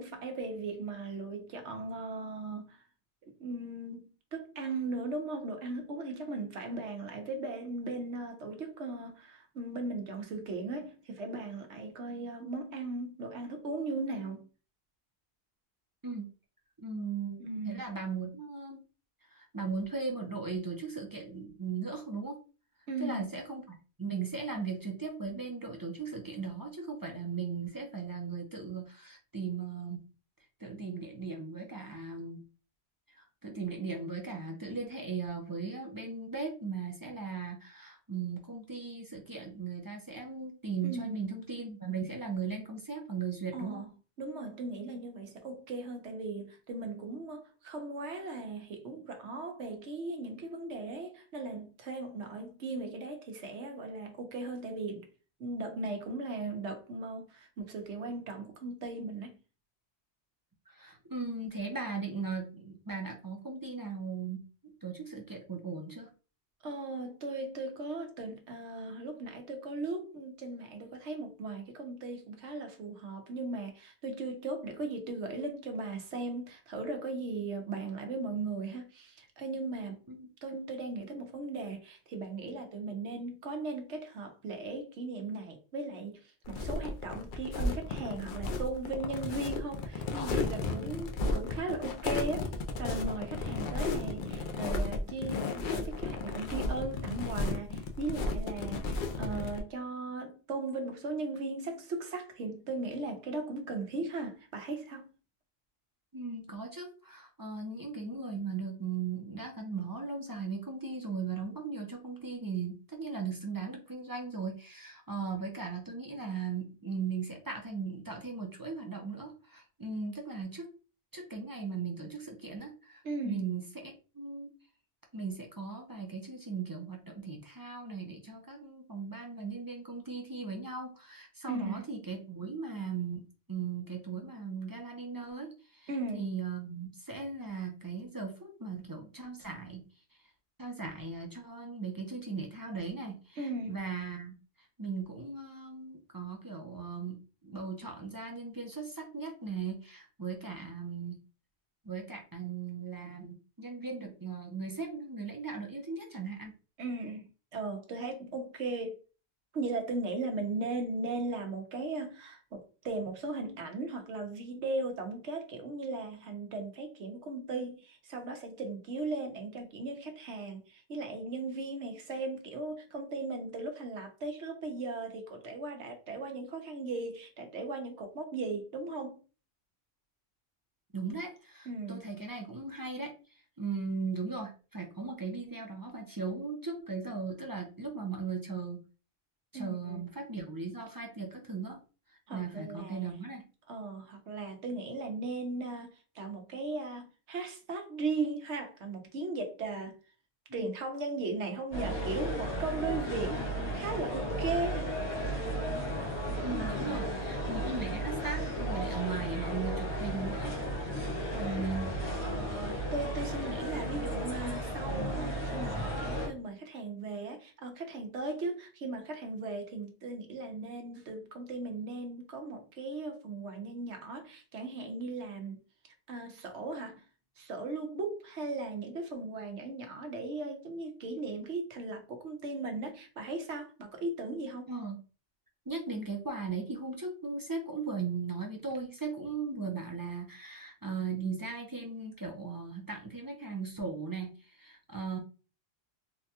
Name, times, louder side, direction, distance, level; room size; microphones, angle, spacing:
voice 1, 0.0-2.8 3.4-14.5 17.4-17.9 22.9-23.3 40.8-41.3 43.5-43.9 44.2-55.1 55.4-59.4 66.6-80.0 80.4-105.1 123.0-123.5 131.5-131.9 135.9-136.2 143.4-143.8 156.8-159.0 159.5-179.2 181.7-182.0 189.5-190.0 192.3-193.1 193.7-200.0 200.5-203.4 203.7-204.9 206.6-207.2 207.5-207.7 211.3-211.6 212.2-225.6 226.1-227.0 227.4-234.7, right 3 dB, 85° right, 1.1 m, -37 dB
voice 2, 16.8-18.8 19.3-22.4 23.0-30.1 30.6-32.4 33.2-43.8 60.7-66.1 80.1-80.3 106.1-120.7 121.1-124.5 125.1-135.9 136.1-139.8 140.6-144.4 144.8-151.2 151.8-156.5 180.9-183.1 183.6-188.8 189.5-191.8 192.3-193.5 200.5-200.7 206.4-210.5 211.4-211.9 234.7-235.0 235.7-245.2, right 5 dB, 25° right, 0.5 m, -38 dB
sound 1, 86.4-99.6, left 3 dB, 60° left, 0.6 m, -34 dB
sound 2, 201.7-216.3, equal, 90° left, 2.1 m, -34 dB
3.9 x 2.2 x 2.8 m
omnidirectional pair, 1.1 m